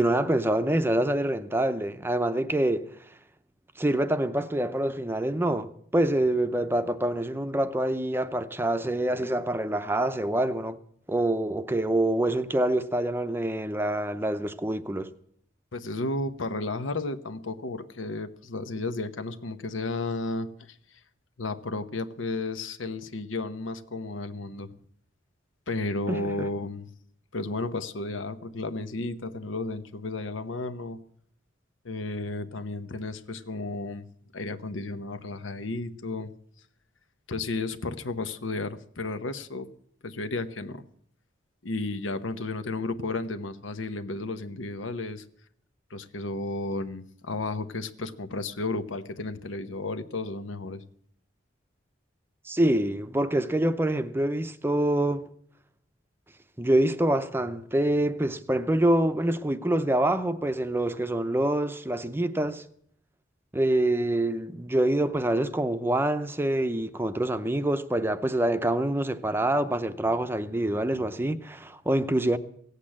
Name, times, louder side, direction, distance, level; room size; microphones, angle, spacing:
voice 1, 0.0-2.9 3.8-10.8 11.1-15.1 26.1-26.5 52.5-55.3 56.6-62.6 63.5-72.4, right 1 dB, 10° right, 0.6 m, -26 dB
voice 2, 15.7-20.8 21.4-24.7 25.7-26.9 27.3-31.0 31.8-34.1 34.3-36.3 37.3-39.7 40.0-40.9 41.6-45.2 45.9-50.8, left 2 dB, 85° left, 1.0 m, -33 dB
16.5 x 8.4 x 8.7 m
head